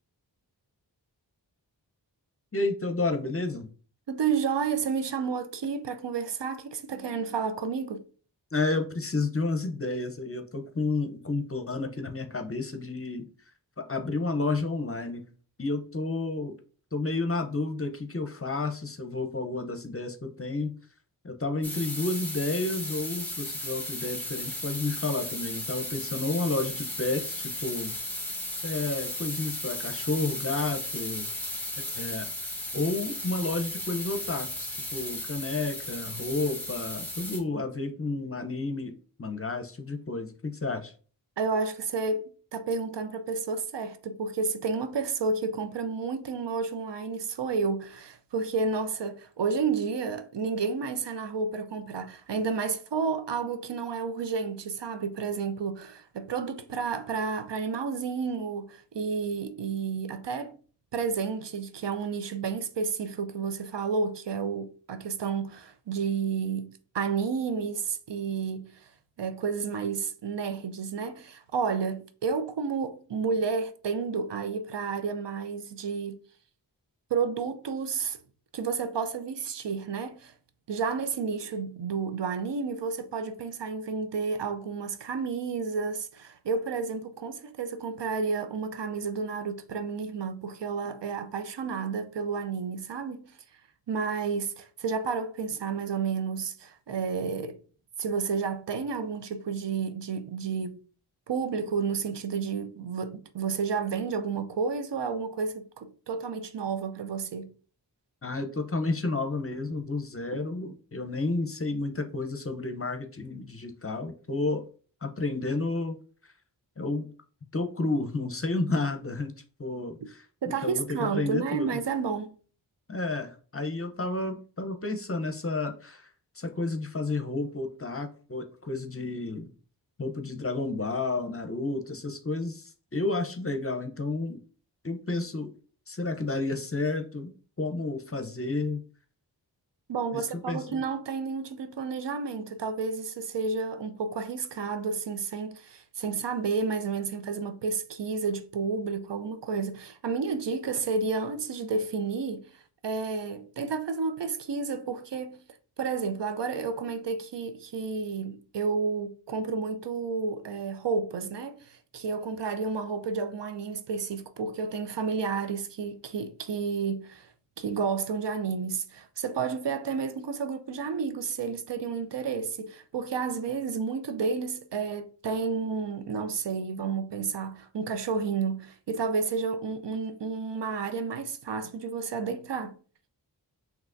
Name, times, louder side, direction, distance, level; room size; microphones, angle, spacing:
voice 1, 2.5-3.7 8.5-13.3 13.8-15.2 15.6-16.5 16.9-20.7 21.2-27.9 28.6-31.3 31.8-38.9 39.2-40.9 108.2-114.7 115.0-116.0 116.8-117.1 117.5-119.3 119.6-120.3 120.6-120.8 121.1-121.8 122.9-129.5 130.0-134.4 134.8-135.5 135.9-137.3 137.6-138.8 140.1-140.8, left 3 dB, 30° left, 0.6 m, -31 dB
voice 2, 4.1-8.0 41.4-60.5 60.9-68.7 69.2-76.2 77.1-78.2 78.5-80.3 80.7-93.3 93.9-97.6 98.0-100.8 101.3-107.5 110.3-110.4 120.4-122.4 139.9-152.4 152.8-155.4 155.8-167.3 167.6-182.7, right 5 dB, 75° right, 0.6 m, -31 dB
sound 1, 21.6-37.4, left 1 dB, 5° left, 1.2 m, -35 dB
5.6 x 3.0 x 2.5 m
wide cardioid pair, 60°, 43 cm